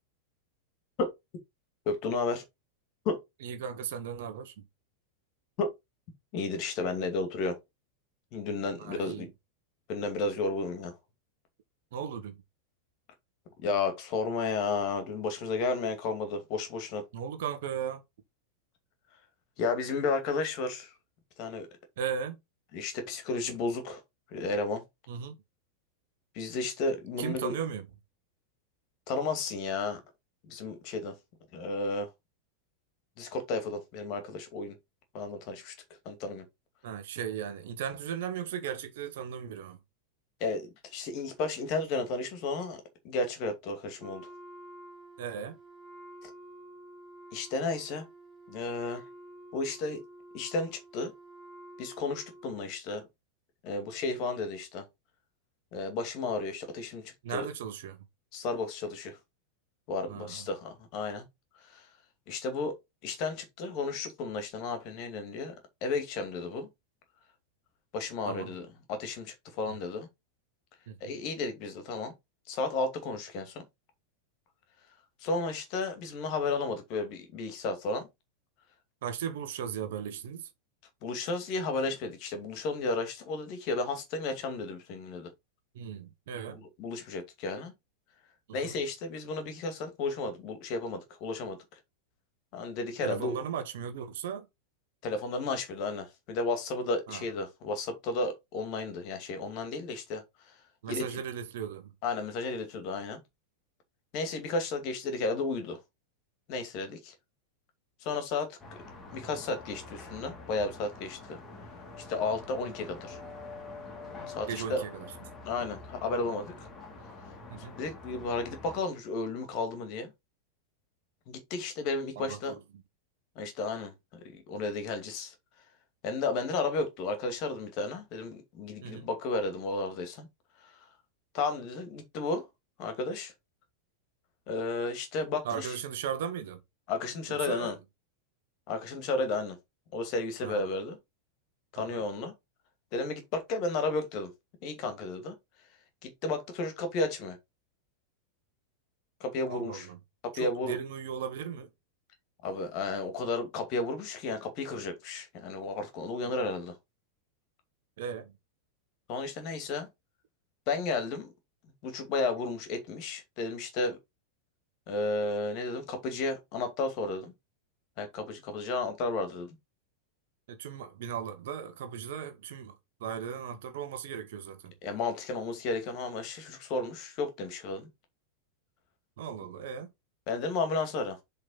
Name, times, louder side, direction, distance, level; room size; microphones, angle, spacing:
voice 1, 1.9-2.4 3.0-3.2 5.6-5.7 6.3-7.6 8.3-9.3 9.9-11.0 13.6-17.1 19.6-20.9 21.4-21.7 22.7-24.0 24.3-24.8 26.3-27.5 29.1-30.0 30.4-31.2 31.5-32.1 33.2-34.8 35.1-35.7 36.1-36.5 40.4-44.3 46.2-46.3 47.3-48.1 48.5-49.0 49.5-50.0 50.3-51.1 51.8-53.1 53.6-54.9 55.7-57.5 58.3-59.2 59.9-61.2 61.7-61.8 62.3-62.8 63.0-65.5 65.8-66.7 67.9-70.1 71.0-72.1 72.5-73.6 75.2-78.1 81.0-85.3 86.8-87.7 88.5-91.6 92.5-93.4 95.0-100.2 100.9-101.1 102.0-103.2 104.1-105.8 106.5-107.1 108.0-108.6 109.1-111.4 112.0-113.2 114.3-114.8 115.4-116.7 117.6-120.1 121.3-122.6 123.4-123.9 124.3-125.3 126.0-130.3 131.3-132.4 132.8-133.3 134.5-135.7 136.9-137.7 138.7-139.6 139.9-141.0 141.7-142.3 142.9-144.3 144.6-145.3 146.0-147.4 149.2-149.9 150.3-150.8 152.4-156.8 159.1-159.9 160.7-161.3 161.8-164.0 164.9-167.3 168.0-169.5 174.8-177.9 180.3-181.2, left 3 dB, 40° left, 2.4 m, -33 dB
voice 2, 3.4-4.7 8.7-9.3 11.9-12.4 17.1-18.0 22.0-22.4 25.1-25.3 27.2-27.9 36.8-39.8 45.2-45.6 57.2-58.0 60.1-60.5 68.2-68.6 69.7-69.8 70.9-71.2 79.0-80.5 85.7-86.6 88.5-88.7 93.0-94.5 97.1-97.2 100.8-101.9 114.5-115.1 117.5-117.8 122.1-122.6 128.8-129.1 135.4-136.6 137.3-137.8 140.4-140.7 141.8-142.0 149.5-150.0 150.3-151.7 156.2-156.4 158.0-158.3 170.5-174.7 179.2-179.9, right 8 dB, 55° right, 1.3 m, -37 dB
Wind instrument woodwind instrument, 44.0-52.8, right 1 dB, 20° right, 2.4 m, -50 dB
sound 1, 108.6-118.8, left 3 dB, 25° left, 2.5 m, -46 dB
7.5 x 4.2 x 4.2 m
figure-of-eight pair, 90°, 0 cm